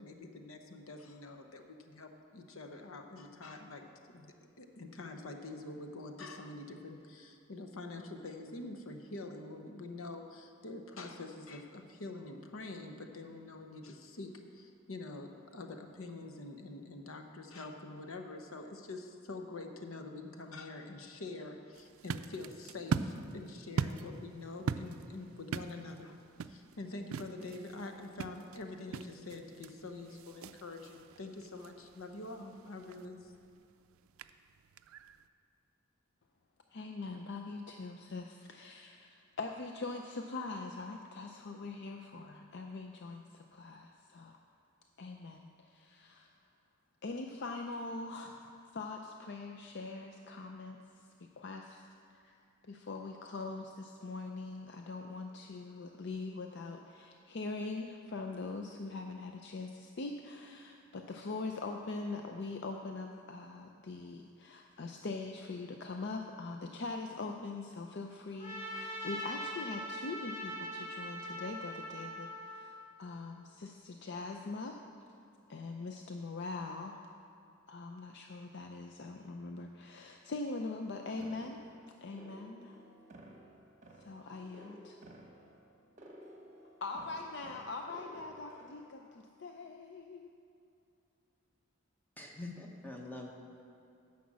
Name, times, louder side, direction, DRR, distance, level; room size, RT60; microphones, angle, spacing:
voice 1, 0.0-3.8 4.1-26.2 26.4-33.3, left 2 dB, 85° left, 5 dB, 0.9 m, -46 dB
sound 1, 21.7-35.3, right 6 dB, 85° right, 0.4 m, -42 dB
voice 2, 36.7-44.4 45.0-46.3 47.0-51.1 51.4-51.9 52.1-52.4 52.7-74.8 75.5-77.1 77.7-81.6 82.0-82.8 84.0-85.0 86.8-90.3, left 3 dB, 55° left, 3 dB, 0.5 m, -42 dB
Trumpet, 68.4-72.8, equal, 25° left, 2.1 m, -42 dB
sound 2, 81.2-88.9, right 1 dB, 35° right, 1.2 m, -55 dB
voice 3, 92.2-93.3, left 2 dB, 10° left, 0 dB, 1.1 m, -44 dB
10.0 x 6.0 x 7.4 m, 2.6 s
head